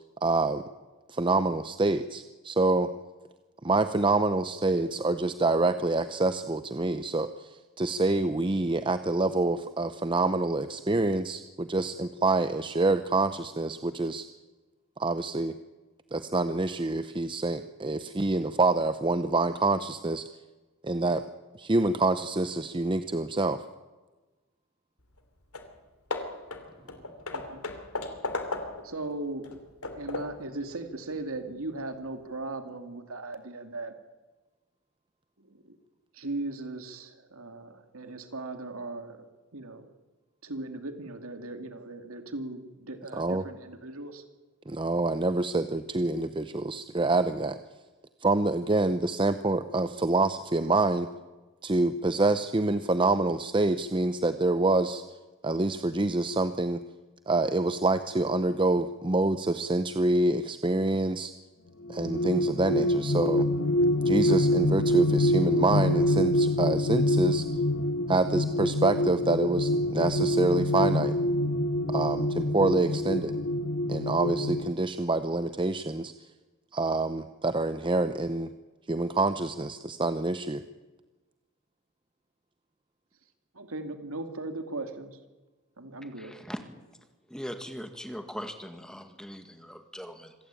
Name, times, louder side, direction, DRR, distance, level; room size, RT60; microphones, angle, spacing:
voice 1, 0.2-0.6 1.1-2.9 3.6-14.2 15.0-15.5 16.1-20.3 20.8-21.2 21.6-23.6 43.1-43.4 44.7-47.6 48.2-51.1 51.6-55.0 55.4-56.8 57.3-61.3 61.9-63.5 64.1-67.5 68.1-71.1 71.9-73.4 73.9-76.1 76.7-78.5 78.9-80.6, right 2 dB, 25° right, 11 dB, 0.7 m, -26 dB
Hammer / Wood, 25.2-25.3 25.5-25.8 26.1-29.0 29.4-30.5, left 2 dB, 85° left, 3.0 m, -36 dB
voice 2, 27.3-27.7 28.8-29.4 30.0-33.9 35.4-35.8 36.1-39.3 39.5-39.9 40.4-44.2 83.5-85.2 85.8-86.3, right 2 dB, 75° right, 7 dB, 2.6 m, -38 dB
sound 1, 61.8-74.6, left 1 dB, 60° left, 1.1 m, -26 dB
voice 3, 86.2-86.6 87.3-90.3, equal, 5° left, 7 dB, 2.0 m, -40 dB
26.0 x 16.0 x 8.9 m, 1.2 s
head